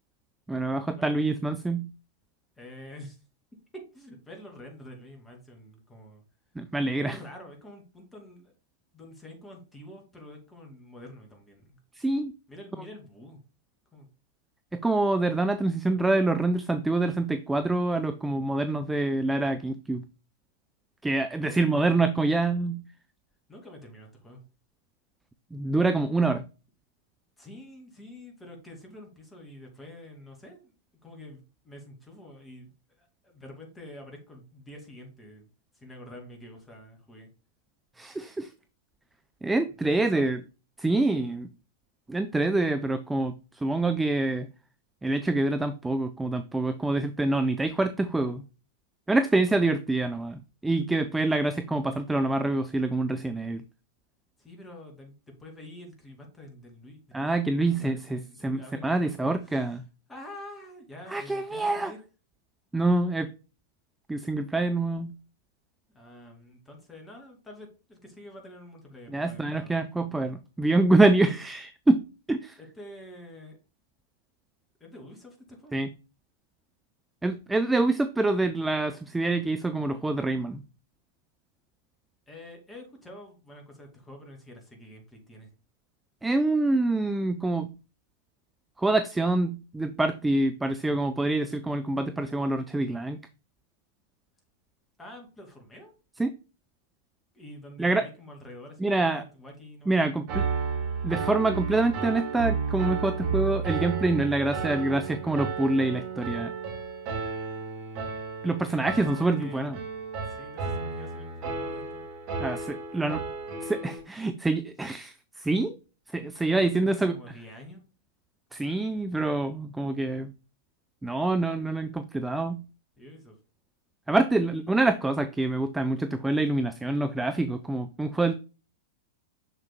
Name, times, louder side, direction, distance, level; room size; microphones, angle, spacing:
voice 1, 0.5-1.9 6.6-7.2 12.0-12.3 14.7-20.0 21.0-22.8 25.5-26.4 38.0-38.5 39.4-40.4 40.8-41.5 42.1-44.5 45.0-48.4 49.1-53.6 57.1-59.8 61.1-61.9 62.7-63.3 64.1-65.1 69.1-72.0 72.3-72.6 75.7-75.9 77.2-80.6 86.2-87.7 88.8-93.2 96.2-96.3 97.8-98.0 98.8-99.2 99.9-100.5 101.0-106.5 108.4-109.8 112.4-113.2 113.6-115.8 116.1-117.1 118.5-120.3 121.0-122.6 124.1-128.3, right 2 dB, 5° right, 0.4 m, -26 dB
voice 2, 2.6-3.2 3.7-6.2 6.9-8.5 8.9-11.8 12.5-13.4 13.9-14.1 21.4-22.1 23.5-24.4 27.4-30.7 31.0-35.5 35.7-37.3 39.6-40.4 54.4-59.8 60.1-62.0 65.9-69.8 72.6-73.6 74.8-75.8 82.3-85.5 95.0-95.9 97.3-100.0 108.6-109.7 110.3-112.0 116.5-117.8 123.0-123.4, left 1 dB, 10° left, 2.4 m, -47 dB
Piano, 100.3-114.0, right 5 dB, 40° right, 2.2 m, -33 dB
6.8 x 6.6 x 2.2 m
figure-of-eight pair, 100°, 0 cm